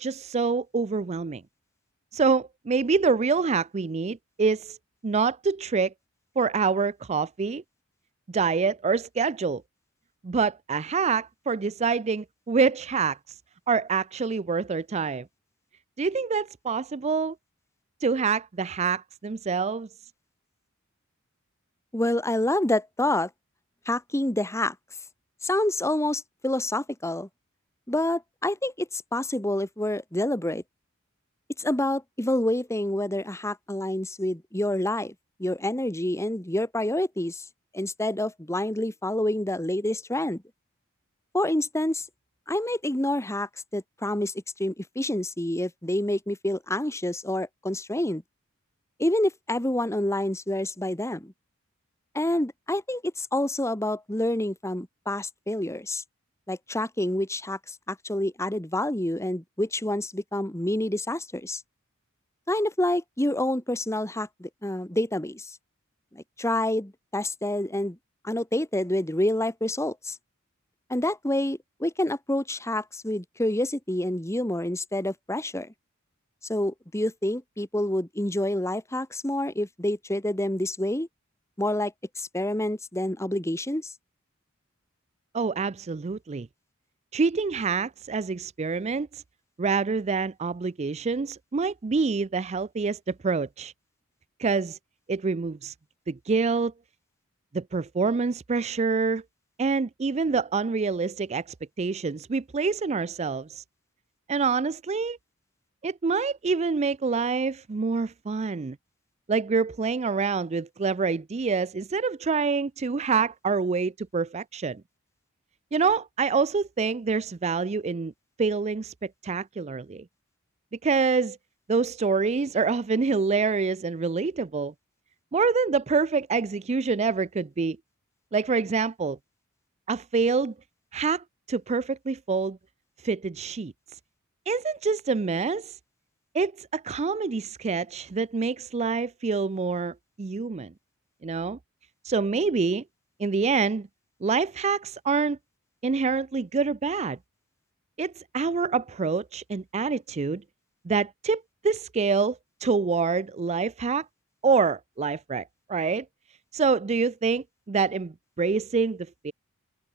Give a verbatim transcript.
just so overwhelming. So maybe the real hack we need is not to trick for our coffee, diet, or schedule, but a hack for deciding which hacks are actually worth our time. Do you think that's possible to hack the hacks themselves? Well, I love that thought. Hacking the hacks. Sounds almost philosophical, but I think it's possible if we're deliberate. It's about evaluating whether a hack aligns with your life, your energy, and your priorities instead of blindly following the latest trend. For instance, I might ignore hacks that promise extreme efficiency if they make me feel anxious or constrained, even if everyone online swears by them. And I think it's also about learning from past failures, like tracking which hacks actually added value and which ones become mini disasters. Kind of like your own personal hack d- uh, database, like tried, tested, and annotated with real life results. And that way, we can approach hacks with curiosity and humor instead of pressure. So, do you think people would enjoy life hacks more if they treated them this way? More like experiments than obligations? Oh, absolutely. Treating hacks as experiments rather than obligations might be the healthiest approach because it removes the guilt, the performance pressure, and even the unrealistic expectations we place on ourselves. And honestly, it might even make life more fun. Like we're playing around with clever ideas instead of trying to hack our way to perfection. You know, I also think there's value in failing spectacularly because those stories are often hilarious and relatable, more than the perfect execution ever could be. Like, for example, a failed hack to perfectly fold fitted sheets isn't just a mess, it's a comedy sketch that makes life feel more human, you know? So maybe, in the end, life hacks aren't inherently good or bad. It's our approach and attitude that tip the scale toward life hack or life wreck, right? So, do you think that embracing the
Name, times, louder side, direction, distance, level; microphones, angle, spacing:
voice 1, 0.0-1.4 2.1-4.8 5.0-5.9 6.4-7.6 8.3-9.6 10.2-13.2 13.7-15.3 16.0-17.3 18.0-19.9 85.3-86.5 87.1-89.2 89.6-93.7 94.4-94.8 95.1-95.7 96.1-96.7 97.5-99.2 99.6-101.4 101.8-103.6 104.3-105.2 105.8-108.8 109.3-114.8 115.7-118.1 118.4-120.0 120.8-121.4 121.7-124.7 125.3-127.8 128.3-129.2 129.9-130.5 130.9-132.6 133.0-133.7 134.5-135.8 136.3-140.7 141.2-141.6 142.0-142.8 143.2-143.9 144.2-145.4 145.8-147.2 148.0-150.4 150.9-154.1 154.4-155.4 155.7-156.0 156.5-159.3, right 5 dB, 30° right, 0.4 m, -26 dB
voice 2, 21.9-23.3 23.9-24.8 25.4-27.3 27.9-30.6 31.6-35.1 35.4-37.4 37.7-40.4 41.3-42.1 42.5-44.3 44.6-48.2 49.0-51.3 52.1-56.0 56.5-61.6 62.5-65.6 66.1-68.0 68.2-70.2 70.9-75.7 76.5-81.1 81.6-83.9, left 1 dB, 15° left, 2.2 m, -28 dB
head